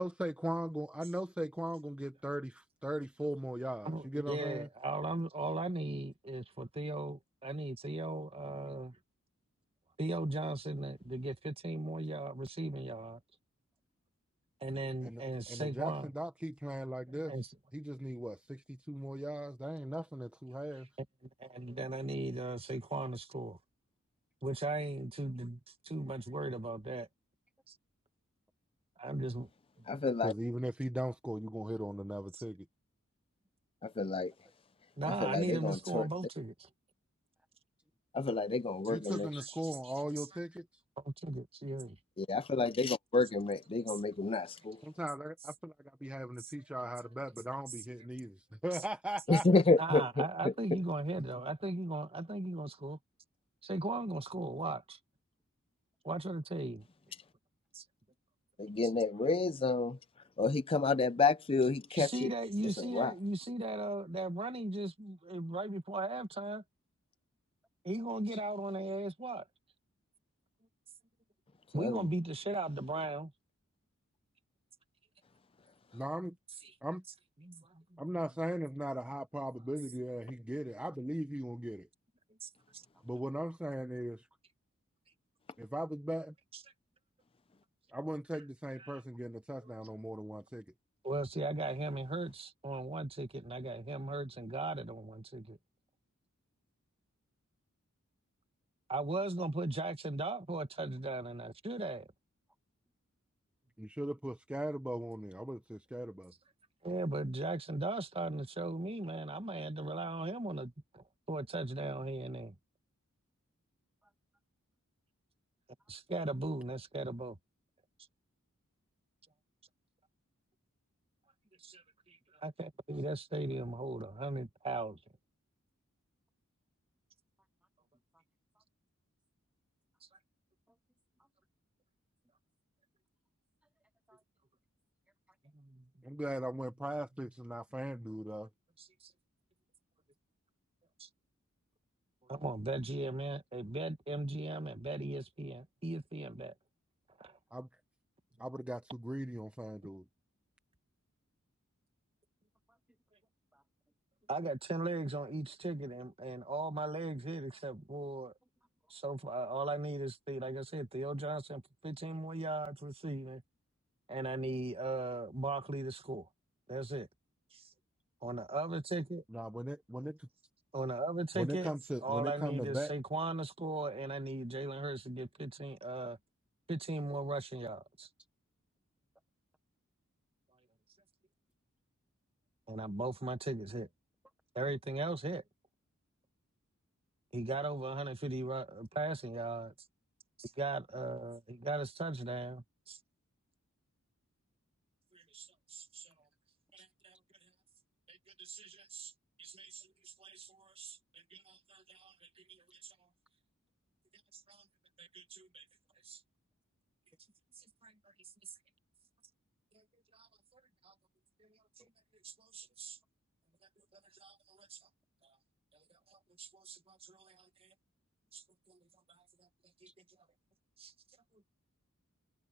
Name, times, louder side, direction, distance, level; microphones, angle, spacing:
voice 1, 0.0-4.7 15.0-17.4 17.7-20.9 30.2-32.7 38.9-40.7 44.8-45.7 46.0-49.6 75.9-76.3 76.8-77.0 78.0-81.9 83.0-84.3 85.6-86.3 87.9-90.6 103.8-106.3 134.1-134.2 136.0-138.5 147.5-147.7 148.4-150.0 169.3-170.3 171.3-172.9 196.8-196.9, right 1 dB, 5° right, 0.8 m, -39 dB
voice 2, 3.8-9.0 10.0-13.2 14.6-16.1 17.3-17.5 21.4-23.6 24.4-27.1 27.7-27.8 29.0-29.5 29.8-29.9 35.0-36.7 39.4-39.5 39.8-40.3 41.0-42.0 46.4-46.5 49.8-53.0 53.6-55.0 56.0-56.8 57.7-57.8 58.8-58.9 61.9-66.6 67.8-69.4 71.7-73.3 77.4-78.0 82.4-82.8 88.8-88.9 89.6-89.7 91.0-95.6 98.9-102.1 106.8-112.5 115.9-117.4 121.6-125.0 135.5-135.9 139.0-139.1 141.0-141.1 142.3-146.5 147.2-147.4 154.3-158.3 158.9-163.4 164.1-166.3 166.7-167.1 167.5-167.7 168.2-169.2 170.7-171.7 172.0-176.2 176.7-178.1 182.7-183.9 184.5-185.4 187.3-189.7 190.4-193.0 195.1-196.1 196.7-197.1 198.1-199.1 199.4-202.1 202.8-202.9 204.3-204.6 205.0-205.6 206.0-206.2 207.8-207.9 210.1-210.3 210.8-210.9 212.2-213.0 214.2-214.8 215.2-215.3 216.4-217.3 218.3-218.4 220.8-220.9, right 2 dB, 25° right, 1.8 m, -38 dB
voice 3, 29.9-30.3 33.8-34.3 35.1-36.1 38.1-39.3 42.2-44.8 49.3-50.2 58.6-60.0 60.4-62.3 62.9-63.1 71.8-72.0, left 3 dB, 25° left, 0.5 m, -30 dB
head